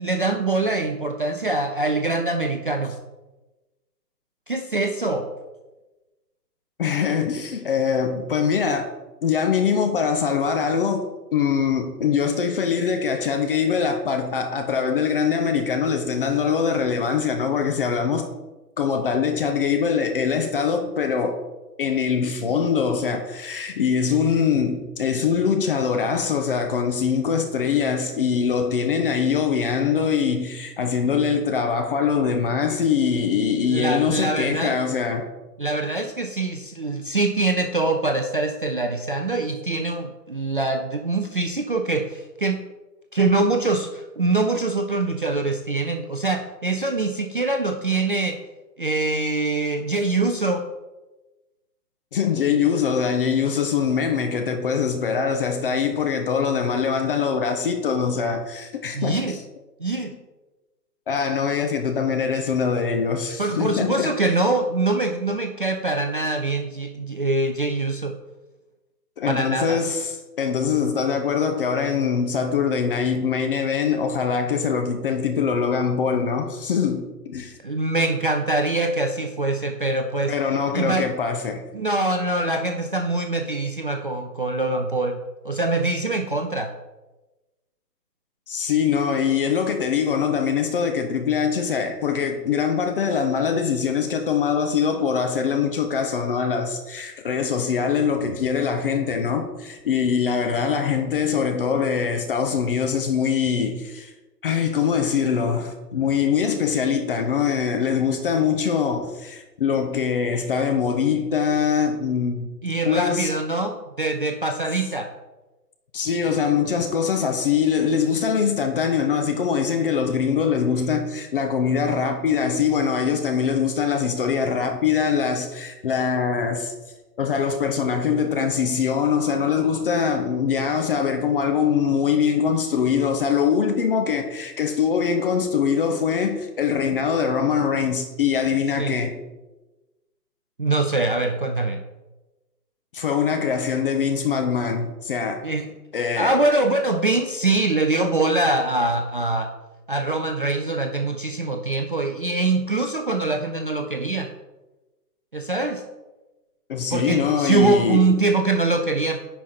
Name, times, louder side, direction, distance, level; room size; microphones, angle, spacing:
voice 1, 0.0-2.9 4.5-5.3 33.7-34.7 35.6-42.6 43.1-48.4 48.8-50.6 58.9-59.4 59.8-60.1 63.4-68.1 69.3-69.8 77.6-80.3 80.7-81.1 81.7-85.2 85.4-86.7 112.6-115.1 138.8-139.0 140.6-141.8 145.4-145.7 146.2-149.5 149.9-154.3 155.3-155.8 156.9-159.2, right 2 dB, 35° right, 0.4 m, -23 dB
voice 2, 6.8-8.9 9.2-11.0 11.3-18.3 18.8-21.4 21.8-35.3 52.1-59.2 61.1-64.3 69.2-77.5 80.3-81.6 88.5-104.1 104.4-112.5 112.8-113.3 115.9-126.7 127.2-139.2 142.9-145.4 145.9-146.4 156.7-158.2, left 6 dB, 35° left, 0.8 m, -23 dB
10.0 x 5.4 x 4.4 m
figure-of-eight pair, 135°, 50 cm